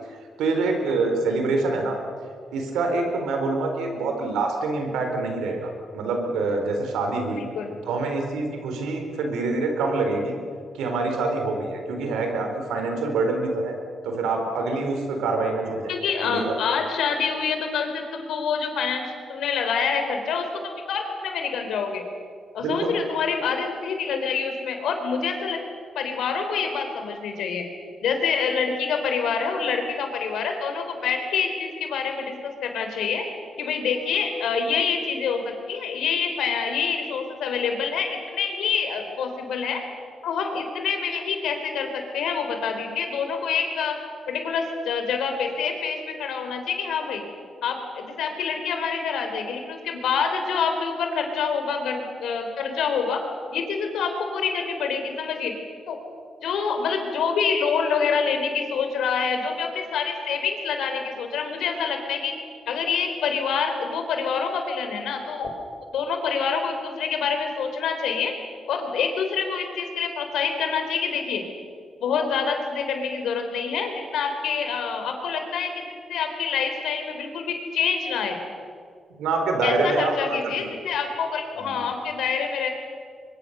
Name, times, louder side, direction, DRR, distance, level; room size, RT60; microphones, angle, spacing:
voice 1, 0.4-2.0 2.5-7.4 7.8-10.4 10.8-13.8 14.0-15.9 16.2-16.5 22.6-23.0 79.2-80.6 81.6-81.9, right 3 dB, 90° right, 4 dB, 4.4 m, -26 dB
voice 2, 7.4-7.8 15.9-22.0 22.5-25.6 26.0-27.7 28.0-33.2 33.6-39.8 40.2-44.0 44.3-47.3 47.6-53.2 53.5-55.5 55.9-56.0 56.4-62.3 62.7-65.5 65.9-68.3 68.7-71.4 72.0-78.4 79.6-82.7, left 6 dB, 80° left, 5 dB, 3.9 m, -26 dB
23.5 x 23.5 x 6.8 m, 2.2 s
cardioid pair, 65°, 0 cm